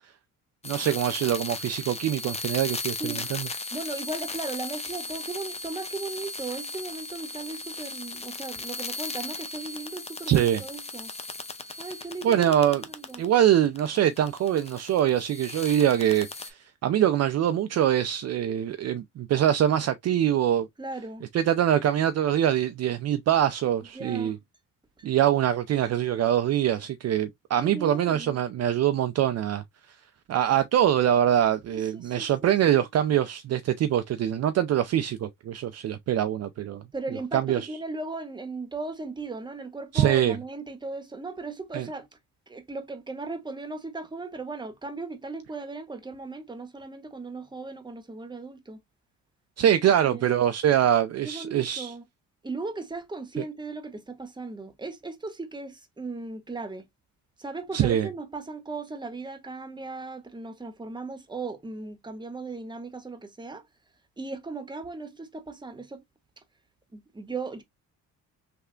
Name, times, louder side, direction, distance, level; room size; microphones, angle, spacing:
Network router sound with an induction microphone, 0.6-13.2 13.5-16.5, left 3 dB, 20° left, 0.6 m, -37 dB
voice 1, 0.6-3.5 10.3-10.6 12.2-12.8 13.2-20.7 21.3-24.4 25.0-29.6 30.3-36.8 37.1-37.8 39.9-40.4 41.7-41.9 49.6-51.9 53.4-53.5 57.7-58.1, right 10 dB, 50° right, 0.5 m, -24 dB
voice 2, 3.7-11.1 11.8-12.5 12.8-13.2 20.8-21.2 24.0-24.4 27.6-28.4 31.7-32.8 36.9-42.1 42.5-48.8 50.0-50.3 51.2-52.0 52.4-56.8 57.4-63.6 64.2-66.0 66.9-67.6, right 3 dB, 15° right, 0.9 m, -37 dB
3.3 x 2.1 x 3.6 m
cardioid pair, 90°, 34 cm